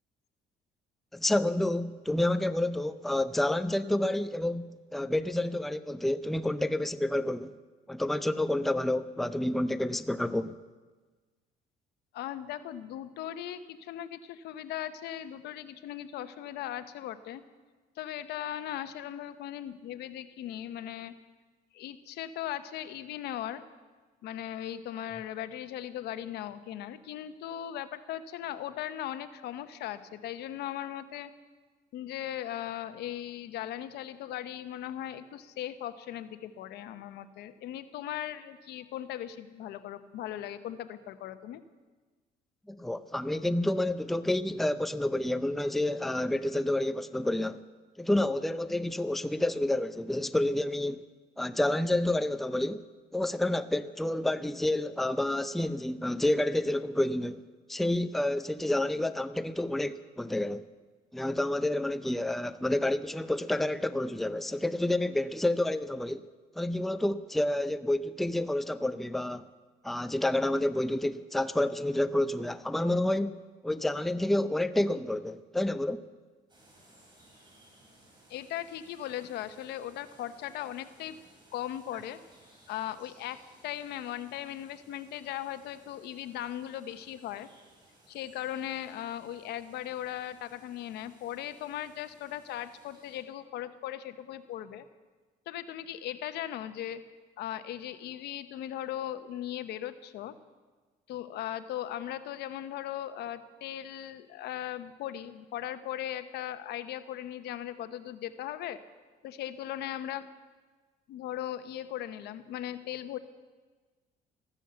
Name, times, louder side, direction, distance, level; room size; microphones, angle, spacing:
voice 1, 1.1-7.6 7.9-10.5 42.7-47.6 48.0-51.0 51.4-52.8 53.1-57.4 57.7-60.6 61.1-66.2 66.6-69.5 69.8-76.0, left 1 dB, ahead, 0.5 m, -29 dB
voice 2, 12.1-17.4 18.0-21.1 21.7-23.6 24.2-31.3 31.9-41.6 78.3-81.2 81.5-82.2 82.7-87.5 88.1-94.9 95.5-97.0 97.4-100.4 101.1-108.8 109.2-110.3 111.1-113.2, left 11 dB, 80° left, 1.0 m, -38 dB
sound 1, 76.5-93.2, right 1 dB, 25° right, 5.6 m, -61 dB
14.5 x 12.5 x 7.8 m
cardioid pair, 110°, 17 cm